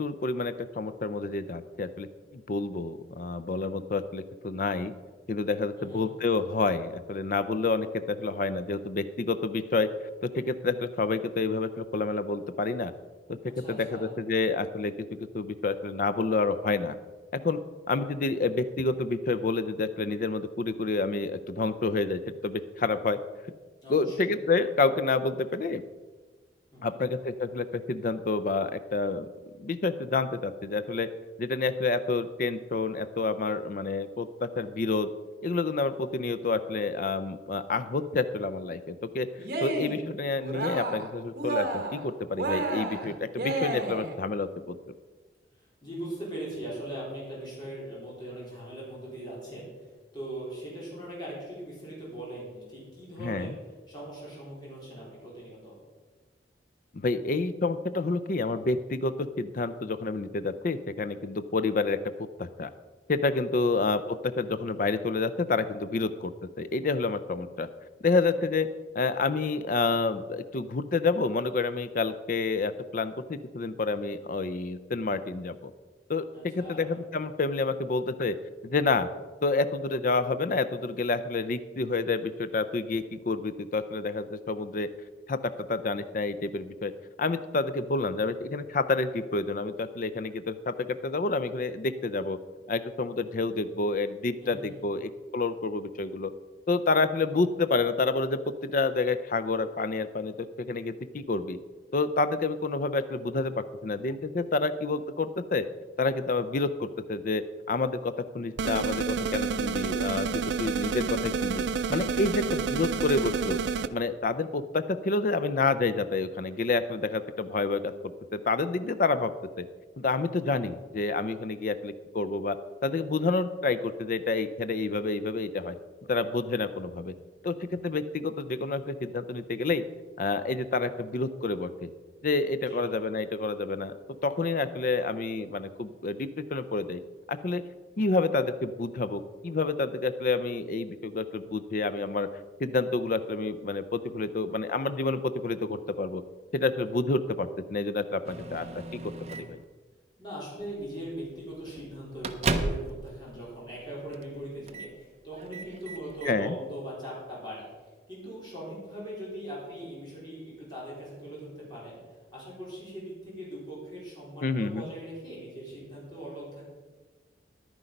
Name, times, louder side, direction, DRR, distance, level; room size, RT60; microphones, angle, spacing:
voice 1, 0.0-4.9 5.3-9.9 10.2-12.9 13.3-13.4 13.7-17.0 17.3-17.6 17.9-23.2 23.9-25.8 26.8-29.3 29.6-31.1 31.4-35.1 35.4-39.3 39.6-44.9 53.2-53.5 56.9-62.0 62.4-62.7 63.1-67.7 68.0-68.7 69.0-75.7 76.1-78.4 78.6-79.1 79.4-84.9 85.3-86.9 87.2-92.4 92.7-96.3 96.7-101.6 101.9-105.6 106.0-111.6 111.9-113.6 113.9-117.9 118.3-119.6 120.0-125.8 126.1-127.1 127.4-129.8 130.2-131.9 132.2-133.9 134.2-137.0 137.3-137.6 138.0-142.3 142.6-146.2 146.5-149.6 156.3-156.5 164.4-164.9, left 3 dB, 50° left, 12 dB, 0.5 m, -29 dB
voice 2, 5.8-6.1 13.6-14.2 23.8-24.3 26.7-27.0 45.6-49.9 50.1-53.6 53.9-55.8 63.6-63.8 76.3-76.9 94.4-95.1 120.2-120.6 132.6-132.8 148.4-148.7 150.2-157.7 158.1-162.0 162.3-166.6, right 1 dB, 25° left, -6 dB, 4.0 m, -40 dB
Cheering, 39.4-40.0 40.4-41.1 41.4-42.0 42.4-44.1, right 2 dB, 55° right, 1.4 m, -31 dB
sound 1, 108.6-113.9, right 5 dB, 90° right, 0.5 m, -29 dB
Microwave oven, 148.2-149.6 150.6-150.8 151.2-151.3 151.7-153.0 153.3-153.4 154.1-154.4 154.7-154.9 155.3-156.4, right 3 dB, 35° right, 0.7 m, -34 dB
10.5 x 9.8 x 5.2 m, 1.4 s
head